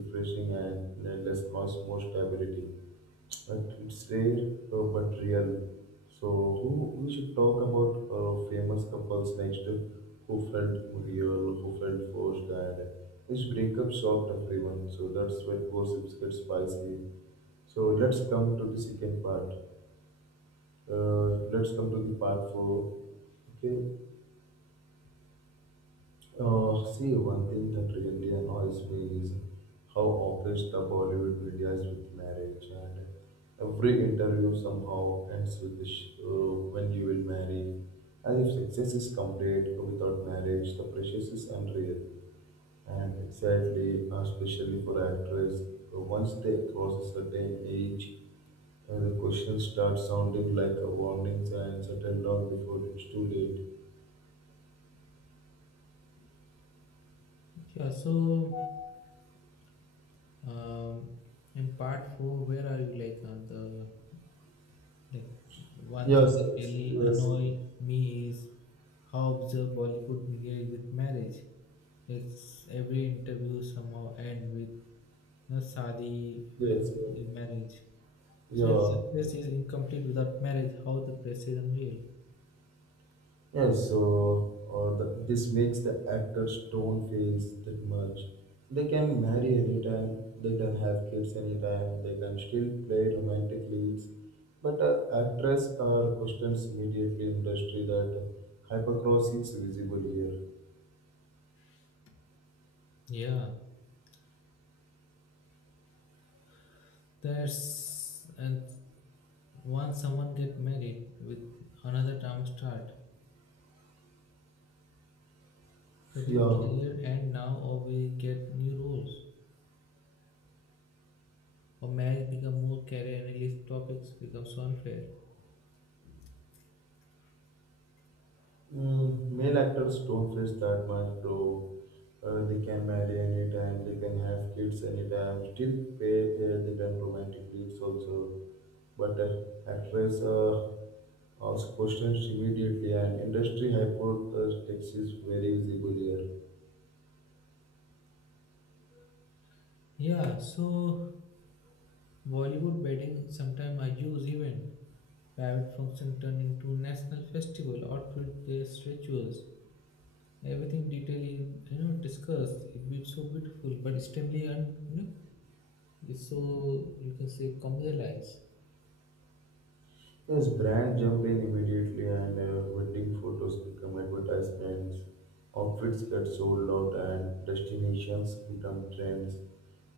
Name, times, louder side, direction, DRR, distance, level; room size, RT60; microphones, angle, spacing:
voice 1, 0.1-2.7 3.5-4.4 4.7-5.5 6.2-8.8 9.1-9.8 10.3-12.8 13.3-15.9 16.2-17.0 17.8-19.4 20.9-22.8 23.6-23.8 26.3-29.3 29.9-31.8 32.1-32.9 33.6-37.7 38.2-42.0 42.9-43.1 43.4-45.5 45.9-47.9 48.9-52.8 53.1-53.5 66.0-66.6 66.8-67.2 76.6-77.1 78.5-78.9 83.5-84.4 84.7-87.4 87.8-88.1 88.7-93.9 94.6-98.2 98.7-100.3 116.3-116.6 128.7-131.5 132.2-138.3 139.0-139.3 139.7-140.6 141.4-146.2 170.3-173.5 173.8-174.9 175.5-178.2 178.6-179.3, right 2 dB, 60° right, 3 dB, 1.0 m, -30 dB
voice 2, 57.6-59.0 60.4-61.1 61.5-63.9 65.1-65.3 65.6-66.3 66.6-67.5 67.8-68.5 69.1-71.4 72.1-74.7 75.5-76.8 77.1-77.8 78.6-78.8 79.1-82.0 103.1-103.5 106.5-106.9 107.2-108.7 109.5-111.4 111.8-112.8 116.1-119.2 121.8-125.0 126.0-126.3 148.9-149.0 150.0-151.1 152.2-154.6 155.4-159.4 160.4-165.1 166.0-168.4, left 5 dB, 45° left, 4 dB, 0.6 m, -34 dB
5.0 x 3.2 x 2.6 m, 0.94 s
cardioid pair, 90°, 30 cm